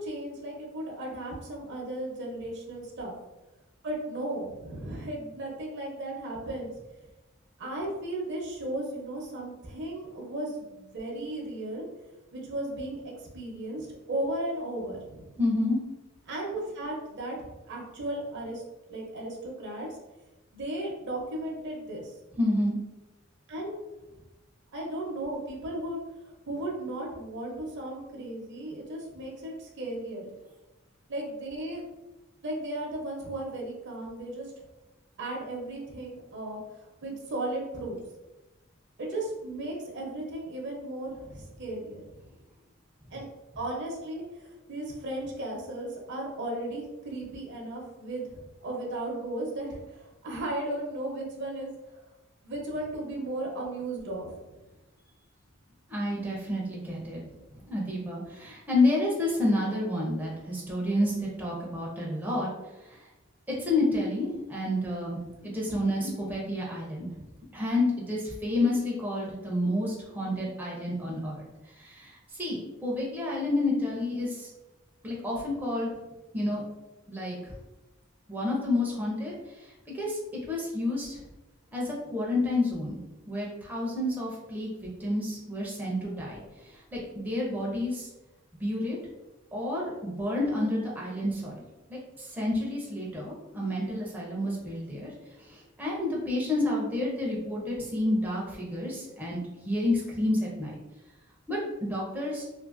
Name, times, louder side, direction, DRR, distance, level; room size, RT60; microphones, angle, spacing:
voice 1, 0.0-3.1 3.8-6.7 7.6-11.8 12.3-13.0 13.3-15.3 16.3-18.6 18.9-19.9 20.5-22.1 23.5-23.8 24.7-26.0 26.5-30.3 31.1-31.8 32.4-34.5 35.2-38.0 39.0-42.3 43.1-43.3 43.6-51.7 52.4-54.3, right 1 dB, 60° right, -1 dB, 0.7 m, -35 dB
voice 2, 15.4-15.8 22.4-22.8 55.9-57.2 57.7-62.5 62.8-63.0 63.5-67.1 67.5-71.4 71.8-74.5 75.0-75.9 76.3-76.6 77.1-77.5 78.3-80.2 80.5-81.2 81.7-83.0 83.3-84.7 85.0-88.1 88.6-89.0 89.5-91.6 91.9-95.1 95.4-99.4 99.7-100.8 101.5-102.4, left 1 dB, 10° right, -5 dB, 0.5 m, -29 dB
2.5 x 2.5 x 2.5 m, 1.0 s
head